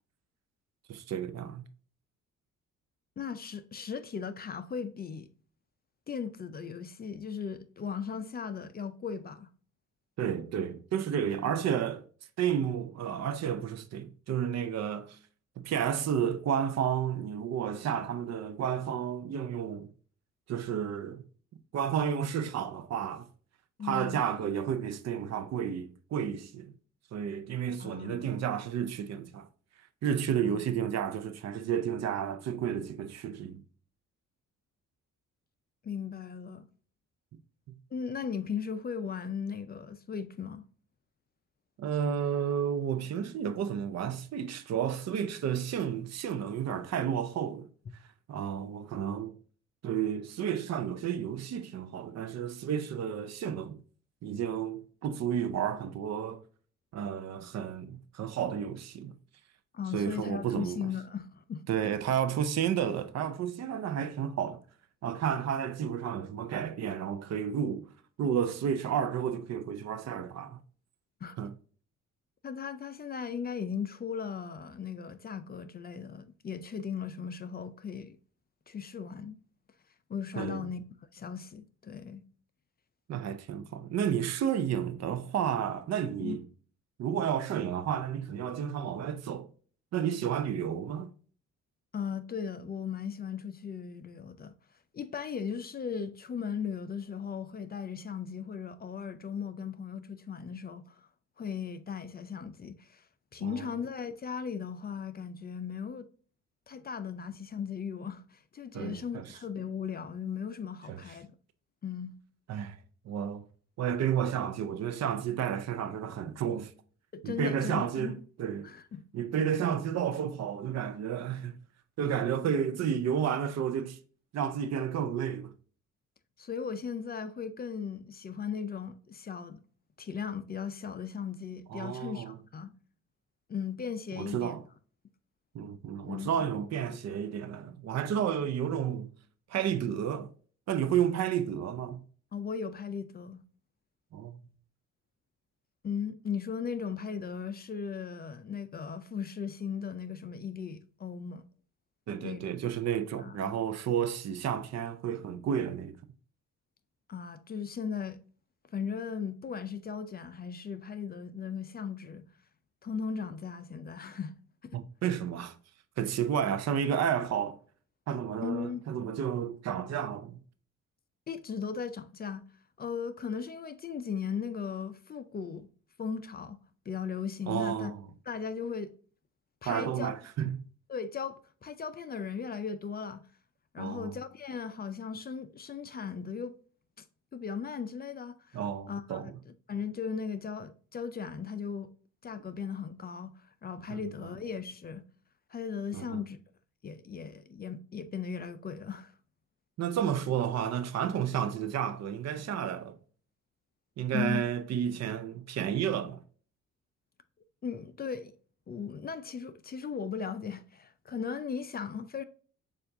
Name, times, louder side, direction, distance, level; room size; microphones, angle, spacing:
voice 1, 0.9-1.6 10.2-12.1 12.4-15.2 15.6-19.9 20.5-21.2 21.7-23.3 23.8-26.7 27.1-29.5 30.0-33.6 41.8-47.7 48.3-49.4 49.8-53.8 54.2-56.4 56.9-59.1 59.9-60.9 61.7-64.6 65.0-67.9 68.2-70.6 71.4-71.5 80.4-80.7 83.1-86.5 87.0-89.5 89.9-91.1 103.4-103.7 108.7-109.4 110.9-111.0 112.5-112.8 113.0-113.5 113.8-116.7 117.2-118.7 119.1-121.6 122.0-124.0 124.3-125.5 131.7-132.4 134.2-134.6 135.5-139.1 139.5-140.3 140.7-142.0 144.1-144.4 152.1-156.0 164.7-165.6 166.0-167.6 168.1-170.4 177.5-178.0 179.6-180.6 183.8-184.1 188.5-189.3 193.9-194.3 195.9-196.2 199.8-203.0 204.0-206.2, right 8 dB, 60° right, 0.6 m, -31 dB
voice 2, 3.2-5.3 6.1-9.5 11.4-11.5 23.8-24.2 27.8-28.4 30.4-30.6 35.8-36.7 37.9-40.6 59.7-61.6 71.2-71.4 72.4-78.2 78.7-79.4 80.1-80.8 81.1-82.2 86.2-86.4 91.9-94.5 94.9-101.1 101.4-103.1 103.3-106.1 106.7-111.3 111.8-112.2 117.1-118.2 118.6-119.0 126.4-129.6 130.0-132.7 133.5-134.6 136.0-136.5 142.3-143.4 145.8-151.5 152.2-152.5 153.2-153.4 157.1-158.2 158.7-162.2 162.8-164.8 168.4-168.8 171.3-172.4 172.8-175.7 176.0-176.6 176.9-177.9 178.3-178.9 179.6-180.2 180.9-183.2 183.7-186.6 187.0-187.1 187.3-188.6 188.9-191.9 192.2-195.0 195.5-196.4 196.8-199.1 204.1-204.4 207.6-208.3 208.7-212.2, left 6 dB, 30° left, 0.4 m, -37 dB
6.8 x 2.5 x 2.6 m
cardioid pair, 90°, 30 cm